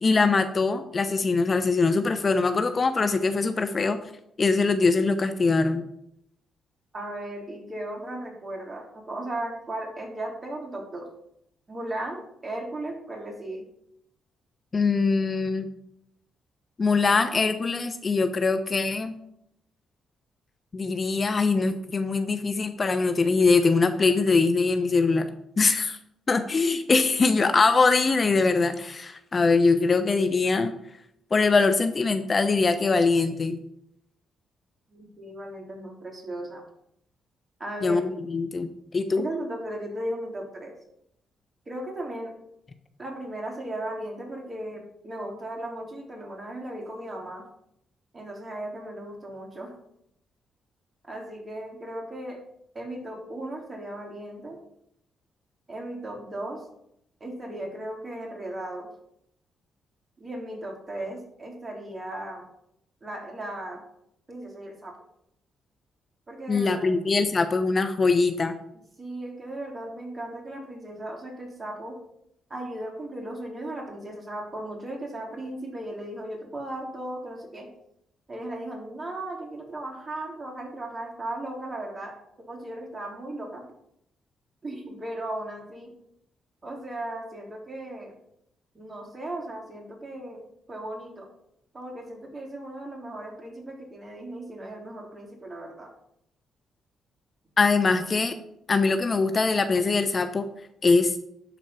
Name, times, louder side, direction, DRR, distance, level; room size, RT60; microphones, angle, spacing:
voice 1, 0.0-4.0 4.4-5.8 14.7-15.7 16.8-19.2 20.7-25.3 25.6-26.0 26.3-30.7 31.3-33.6 37.8-38.7 38.9-39.3 66.5-68.5 97.6-98.3 98.7-100.5 100.8-101.1, left 4 dB, 40° left, 9 dB, 0.8 m, -22 dB
voice 2, 6.9-11.1 11.7-13.7 34.9-36.6 37.6-38.0 39.2-40.7 41.6-42.3 43.0-47.4 48.1-49.7 51.0-52.4 52.7-54.6 55.7-56.6 57.2-58.9 60.2-62.4 63.0-63.8 64.3-64.9 66.3-66.9 69.0-72.0 72.5-77.7 78.3-82.2 82.5-83.6 84.6-85.9 86.6-88.1 88.7-90.4 90.7-91.3 91.7-95.9, right 1 dB, 30° right, 0 dB, 3.3 m, -36 dB
11.0 x 4.3 x 5.7 m, 0.76 s
supercardioid pair, 65°, 0 cm